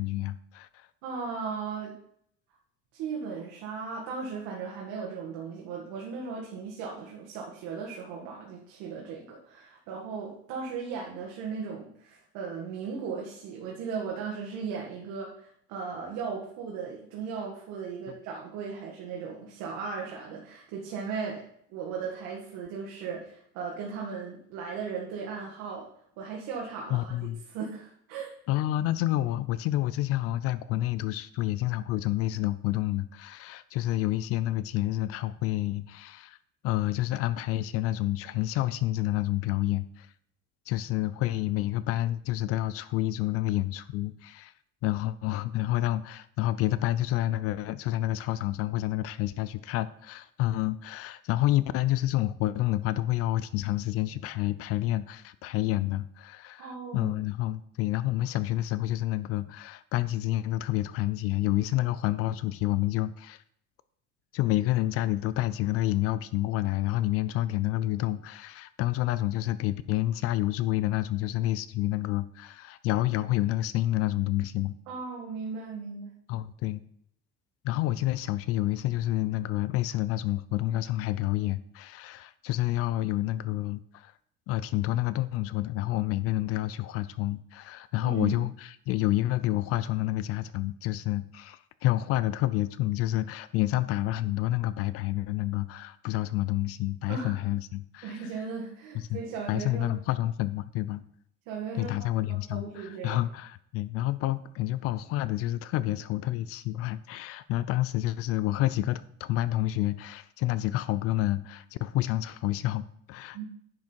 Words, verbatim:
经验？啊，剧本杀当时反正还没有这种东西，我我是那时候挺小的时候，小学的时候吧就去的这个，然后当时演的是那种呃民国戏，我记得我当时是演一个呃药铺的中药铺的一个掌柜，还是那种小二啥的，就前面我我的台词就是呃跟他们来的人对暗号，我还笑场了好几哦次。哦，那这个我我记得我之前好像在国内读书也经常会有这种类似的活动的，就是有一些那个节日他会，呃，就是安排一些那种全校性质的那种表演，就是会每个班就是都要出一组那个演出，然后然后让然后别的班就坐在那个坐在那个操场上或者那个台下去看，嗯，然后一般就是这种活动的话都会要挺长时间去排排练排演的。哦，嗯，然后对，然后我们小学的时候就是那个班级之间都特别团结。有一次那个环保主题，我们就就每个人家里都带几个那个饮料瓶过来，然后里面装点那个绿豆，当做那种就是给别人加油助威的那种，就是类似于那个摇一摇会有那个声音的那种东西嘛。哦，我明白明白。哦，对。然后我记得小学有一次就是那个类似的那种活动要上台表演，就是要有那个呃挺多那个动作的，然后我们每个人都要去化妆，然后我就嗯。有有一个给我化妆的那个家长，就是给我化的特别重，就是脸上打了很多那个白白的那个不知道什么东西，白粉还是啥，我觉得就是对小白色的那种学生，化妆粉嘛，对吧？小学对，打在生好我脸上，多都是这样。然后对，然后把我感觉把我画的就是特别丑，特别奇怪。然后当时就是我和几个同同班同学，就那几个好哥们就互相嘲笑。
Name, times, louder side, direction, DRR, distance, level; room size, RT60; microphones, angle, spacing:
voice 1, 0.0-0.9 26.9-27.4 28.5-36.4 36.6-40.1 40.7-44.5 44.8-63.4 64.3-74.8 76.3-76.8 77.6-84.1 84.5-98.3 98.9-99.2 99.5-101.1 101.7-113.5, left 15 dB, 55° left, 16 dB, 0.4 m, -29 dB
voice 2, 1.0-1.9 2.9-21.4 21.7-25.9 26.2-28.3 56.6-57.1 74.9-76.1 88.0-88.4 97.1-97.3 98.0-99.9 101.5-101.9 102.3-103.2 113.3-113.5, right 5 dB, 90° right, -2 dB, 1.8 m, -37 dB
10.5 x 6.0 x 4.5 m, 0.68 s
cardioid pair, 180°, 29 cm